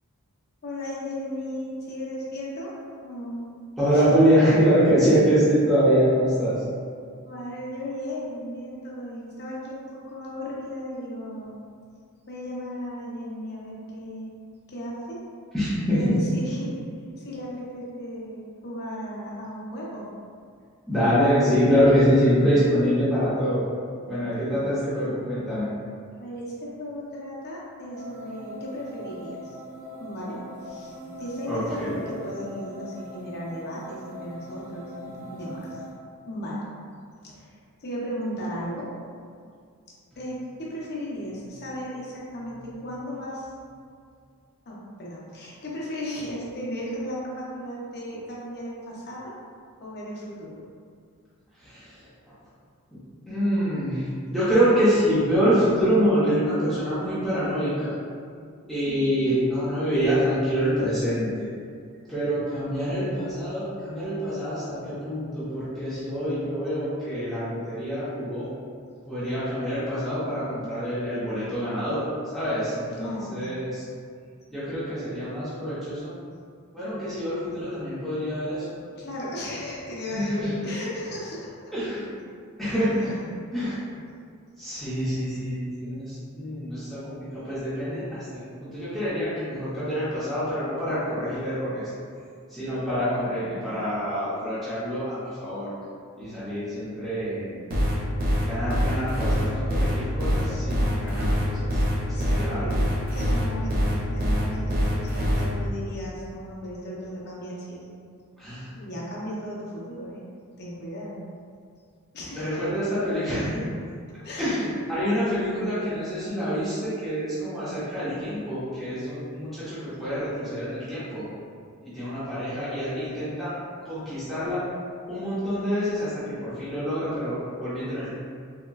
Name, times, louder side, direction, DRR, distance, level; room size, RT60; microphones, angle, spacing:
voice 1, 0.6-2.7 3.0-3.5 3.9-4.0 7.2-11.5 12.3-14.3 14.7-15.2 15.9-16.7 17.2-20.1 26.2-29.6 30.0-35.8 36.3-36.6 37.2-38.9 40.2-43.5 44.7-49.3 49.8-50.6 58.9-59.3 72.9-73.5 79.0-81.7 83.0-83.1 93.4-93.8 102.1-107.9 108.7-110.2 110.6-111.2 112.1-112.6 114.2-114.5, equal, 45° left, -5 dB, 0.6 m, -35 dB
voice 2, 3.8-6.6 15.5-16.2 20.9-23.7 24.1-25.7 31.5-32.0 51.6-52.1 52.9-53.0 53.3-57.9 58.7-61.5 62.1-68.5 69.1-72.0 72.3-73.8 74.5-76.1 76.7-78.7 79.5-79.6 80.1-80.7 81.7-82.1 82.6-83.1 83.5-83.8 84.6-91.9 92.5-95.7 96.2-97.5 98.4-101.8 102.1-102.7 108.4-108.7 112.3-113.6 114.4-121.3 121.8-123.5 123.8-124.6 125.1-128.1, equal, ahead, -14 dB, 0.7 m, -25 dB
sound 1, 27.9-35.9, equal, 70° right, 1.3 m, -41 dB
sound 2, 97.7-105.5, equal, 40° right, 0.5 m, -24 dB
3.6 x 2.1 x 2.2 m, 2.2 s
head